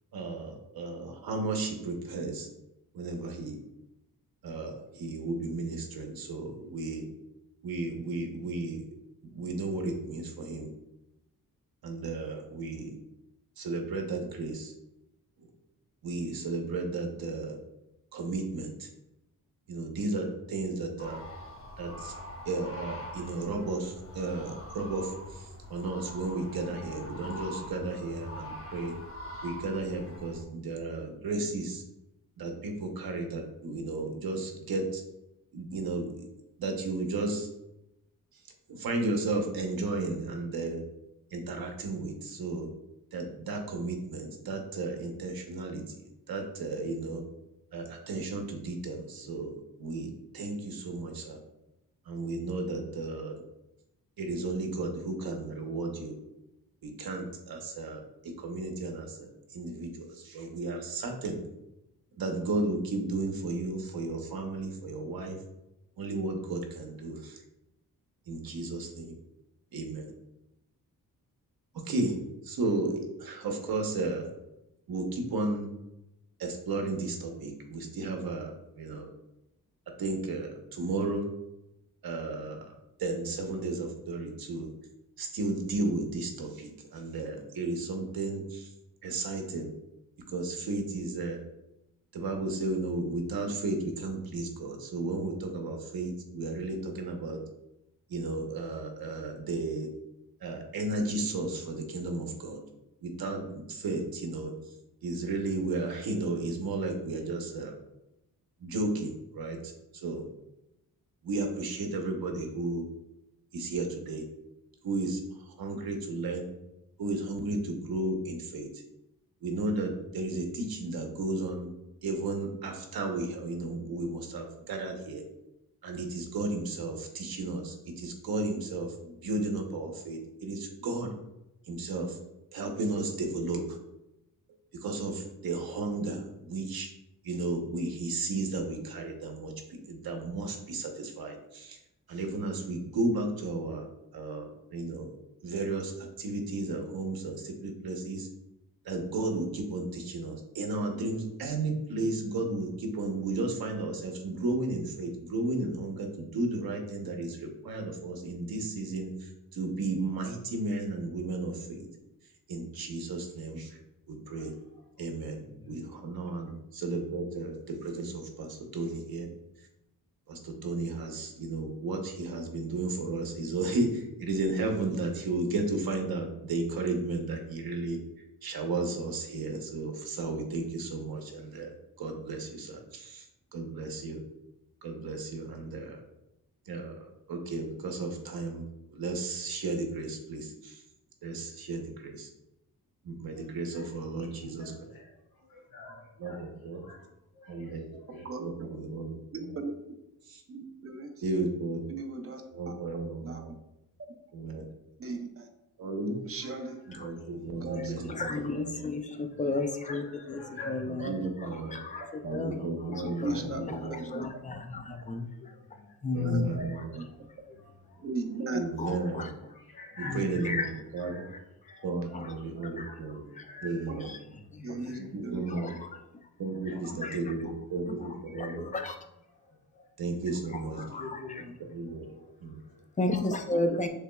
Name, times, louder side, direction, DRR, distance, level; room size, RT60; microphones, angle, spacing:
voice 1, 0.1-2.5 2.9-3.6 4.4-7.1 7.6-8.8 9.2-10.7 11.8-12.9 13.6-14.7 16.0-17.6 18.1-18.9 19.7-21.2 21.8-22.1 22.4-28.9 29.4-31.8 32.4-35.0 35.5-36.3 36.6-37.5 38.7-40.8 41.3-42.7 43.1-45.8 46.3-47.2 47.7-51.4 52.1-53.4 54.2-56.2 56.8-61.4 62.2-65.4 66.0-67.4 68.3-69.1 69.7-70.0 71.8-72.2 72.4-74.3 74.9-75.7 76.4-79.1 80.0-81.3 82.0-84.7 85.2-88.7 89.0-89.7 90.3-91.4 92.1-97.4 98.1-99.9 100.4-102.6 103.0-104.5 105.0-107.8 108.6-110.3 111.2-112.9 113.5-114.2 114.8-116.5 117.0-118.8 119.4-121.7 122.0-125.2 125.8-131.1 131.7-132.2 132.5-133.8 134.8-136.9 137.2-141.8 142.1-143.9 144.1-145.1 145.4-148.3 148.8-161.9 162.5-163.8 164.1-164.5 165.0-169.3 170.3-178.0 178.4-183.3 183.5-184.2 184.8-186.0 186.7-188.7 188.9-190.8 191.2-192.3 193.0-195.0 196.2-196.8 197.5-197.8 198.1-199.5 200.2-200.4 201.2-201.8 202.5-203.5 204.3-204.6 205.8-206.2 206.9-208.8 210.8-211.8 212.2-214.1 216.1-217.0 218.5-219.3 220.0-221.2 221.8-223.2 223.6-224.1 225.0-225.7 226.4-228.0 228.3-228.7 230.0-230.8 231.4-232.1 232.4-232.6, right 3 dB, 80° right, 3 dB, 0.9 m, -34 dB
sound 1, 21.0-30.4, left 1 dB, 40° left, 0.9 m, -43 dB
voice 2, 194.6-195.1 195.5-196.0 196.2-196.4 196.8-197.0 197.6-198.4 206.6-207.1 209.8-210.8 211.9-212.2 214.5-214.6 215.4-215.9 217.5-218.0 219.6-220.4 221.1-221.2 221.6-221.9 222.6-223.0 223.5-223.7 224.6-225.0 229.7-229.8 230.8-231.5 231.8-232.2 232.7-232.8, left 3 dB, 80° left, 0 dB, 1.2 m, -46 dB
voice 3, 198.2-198.7 199.3-199.7 200.5-201.1 201.9-202.4 203.2-203.4 205.0-205.5 206.3-206.8 207.6-208.1 211.0-211.1 212.2-212.3 213.0-214.3 215.0-215.1 216.2-216.4 216.9-217.1 218.0-218.6 223.9-224.0 224.6-225.4, right 3 dB, 40° right, 5 dB, 0.7 m, -37 dB
voice 4, 207.9-213.4 213.9-215.3 216.0-216.9 218.8-219.3 220.0-220.7 222.1-222.3 222.8-222.9 223.4-223.5 224.1-224.2 224.5-225.1 225.5-225.9 226.7-226.8 227.0-227.2 227.9-228.0 228.4-228.9 230.8-231.5 233.0-233.9, left 2 dB, 20° left, 6 dB, 0.4 m, -34 dB
6.9 x 3.4 x 2.3 m, 0.89 s
wide cardioid pair, 135°, 35 cm